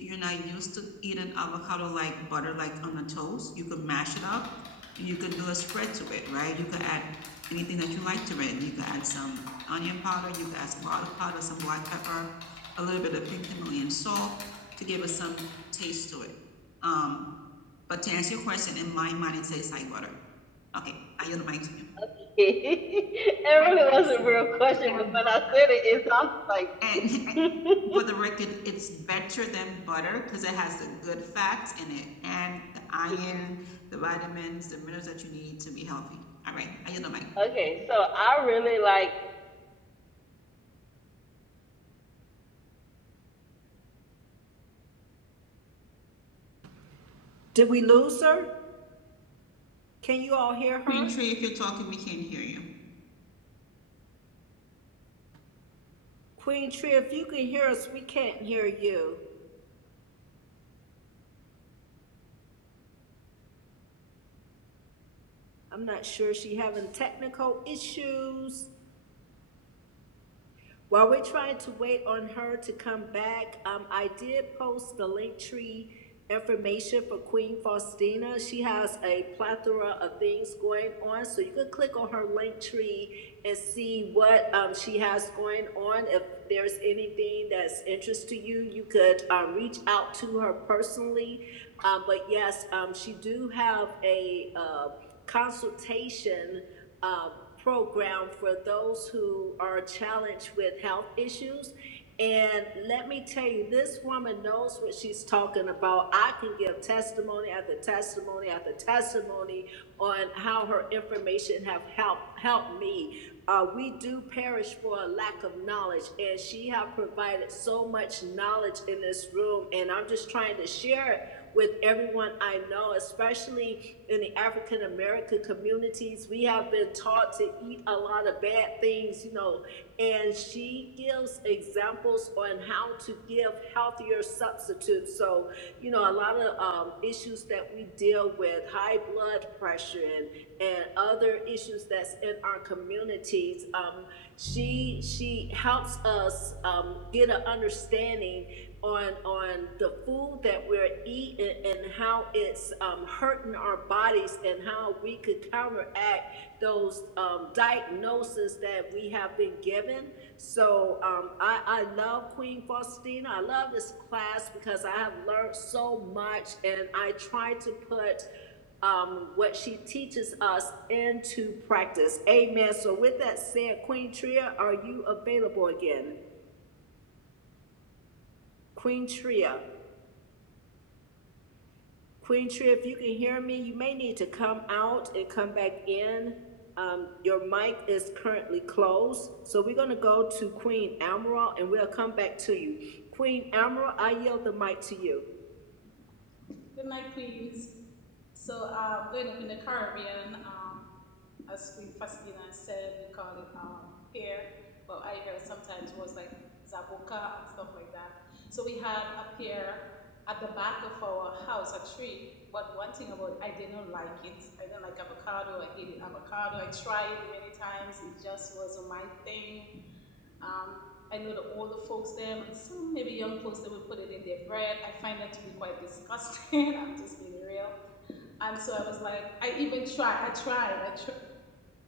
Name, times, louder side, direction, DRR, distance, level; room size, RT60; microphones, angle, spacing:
voice 1, 0.0-4.4 5.0-7.0 7.5-9.4 9.7-12.3 12.8-14.3 14.8-15.4 15.7-16.3 16.8-17.3 17.9-20.1 20.7-20.9 21.2-21.9 23.6-23.8 24.7-25.3 26.8-27.2 27.9-32.6 32.9-37.3 50.9-52.6, left 3 dB, 65° left, 7 dB, 1.1 m, -33 dB
sound 1, 4.2-15.9, left 4 dB, 85° left, 2.8 m, -45 dB
voice 2, 22.4-26.7 27.4-28.0 37.4-39.1, equal, ahead, 8 dB, 0.5 m, -23 dB
voice 3, 47.5-48.5 50.0-51.1 56.4-59.2 65.7-68.5 70.9-75.8 76.3-86.2 86.5-94.9 95.3-96.6 97.0-97.3 97.7-146.4 146.6-160.1 160.6-163.8 164.1-168.4 168.8-176.1 178.8-179.6 182.2-186.3 186.8-189.2 189.5-195.2, right 5 dB, 70° right, 14 dB, 0.5 m, -29 dB
Bass guitar, 144.4-154.2, equal, 40° left, 4.2 m, -43 dB
voice 4, 196.8-197.6 198.5-200.9 201.5-203.9 204.1-204.4 204.9-206.3 206.7-209.1 209.4-209.8 210.3-212.2 212.5-214.3 214.6-219.7 220.4-220.8 221.1-227.7 228.1-231.1, left 2 dB, 20° left, 3 dB, 1.3 m, -37 dB
14.5 x 12.0 x 4.1 m, 1.4 s
head